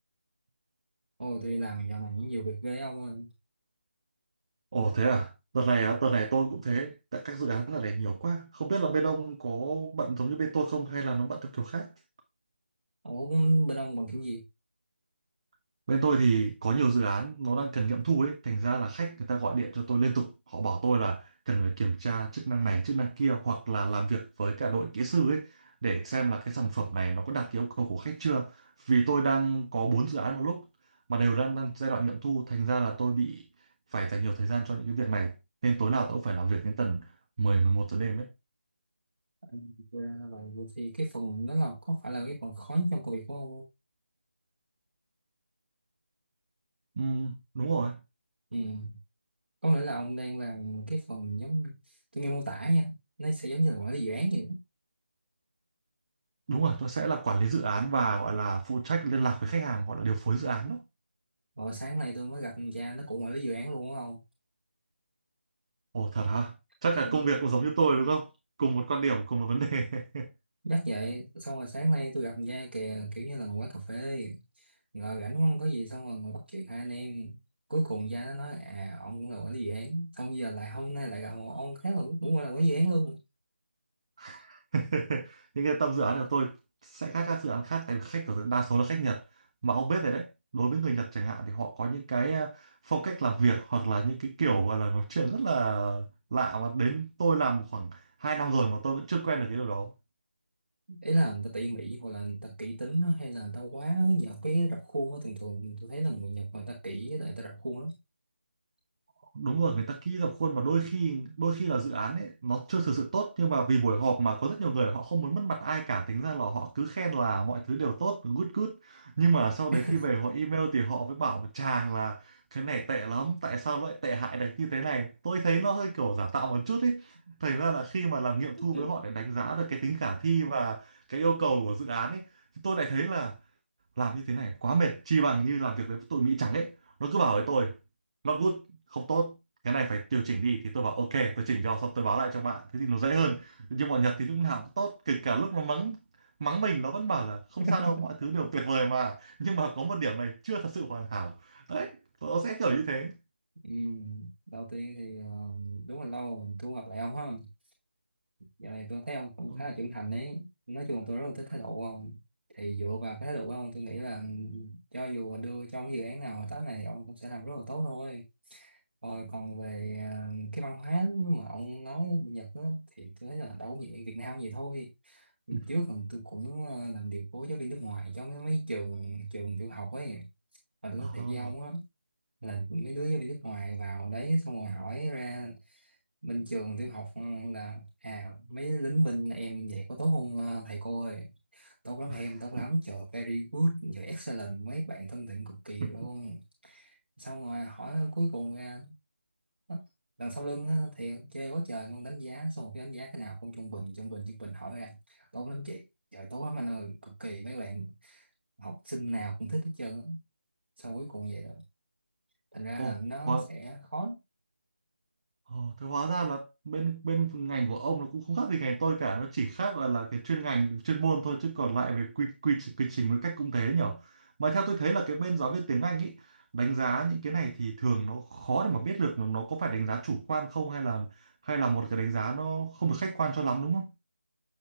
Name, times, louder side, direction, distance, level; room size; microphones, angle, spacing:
voice 1, 1.2-3.3 13.0-14.4 39.5-43.7 48.5-49.0 49.6-54.6 61.6-64.2 67.0-67.3 70.6-77.4 77.7-83.2 100.9-108.0 119.7-120.0 128.6-128.9 147.6-148.0 153.6-157.5 158.6-162.2 162.5-168.2 168.5-180.3 180.8-181.8 182.4-185.9 186.2-198.9 199.7-199.8 200.2-205.8 206.1-208.3 208.6-210.2 210.8-211.6 212.5-214.2, right 2 dB, 60° right, 1.2 m, -33 dB
voice 2, 4.7-11.9 15.9-30.7 31.1-33.5 33.9-35.4 35.6-37.1 37.4-38.3 47.0-48.0 56.5-60.8 65.9-66.5 66.8-68.3 68.6-70.3 84.2-86.6 86.8-89.2 89.6-99.9 109.3-132.3 132.6-133.4 134.0-136.7 137.0-137.8 138.2-138.6 138.9-139.4 139.6-146.0 146.4-153.2 159.5-159.6 175.5-175.7 181.0-181.5 192.6-192.7 195.8-196.1 212.8-213.0 213.3-213.5 215.5-233.9, right 4 dB, 30° right, 0.5 m, -29 dB
7.0 x 6.4 x 2.3 m
figure-of-eight pair, 160°, 7 cm